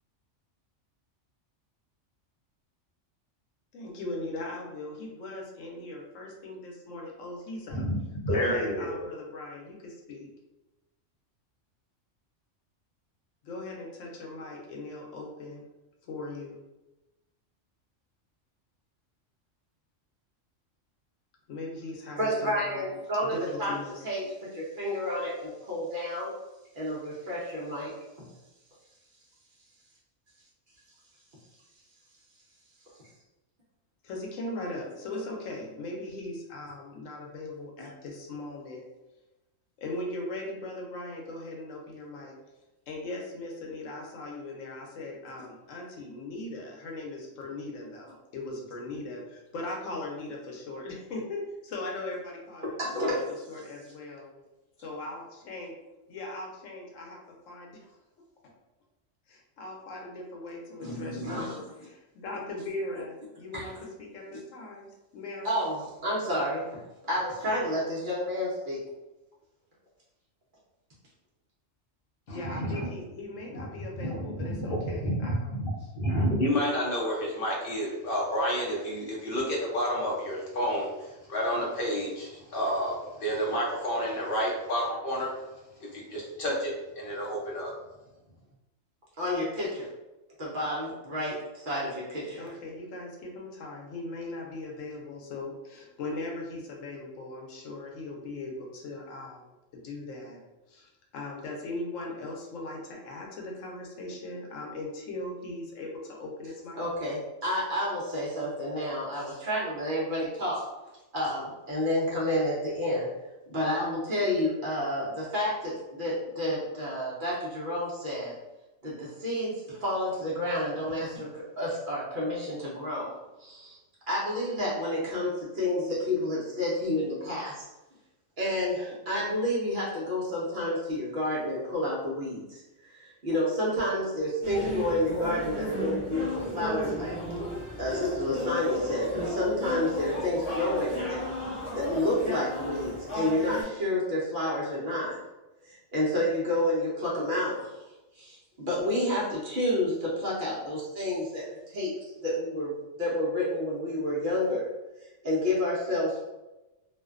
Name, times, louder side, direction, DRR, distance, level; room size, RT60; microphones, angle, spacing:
voice 1, 3.7-7.9 8.3-10.3 13.4-15.6 16.0-16.6 21.5-22.9 23.2-24.3 34.0-38.8 39.8-42.3 42.9-53.1 53.5-54.3 54.8-55.8 56.1-57.2 57.5-57.9 59.3-61.6 61.9-65.5 72.3-75.5 75.8-75.9 92.4-100.4 100.7-106.8, left 2 dB, 90° left, 0 dB, 1.0 m, -39 dB
voice 2, 8.2-9.0 72.3-72.9 73.5-73.7 74.0-85.3 85.8-87.7, equal, 55° left, -4 dB, 0.7 m, -30 dB
voice 3, 22.2-23.3 23.6-23.7 24.0-24.2 24.5-26.3 26.7-28.3 37.8-37.9 52.8-53.3 60.8-61.6 63.5-63.7 65.4-68.8 89.2-89.9 90.4-92.5 106.8-110.6 111.1-113.1 113.5-118.3 118.8-123.1 123.4-123.8 124.1-127.7 128.4-132.6 132.9-137.1 137.8-141.2 141.7-145.2 145.6-147.9 148.1-154.7 155.0-156.2, left 1 dB, 55° right, -6 dB, 0.7 m, -30 dB
sound 1, 134.4-143.6, equal, 25° left, 0.9 m, -34 dB
2.5 x 2.1 x 2.3 m, 1.0 s
omnidirectional pair, 1.3 m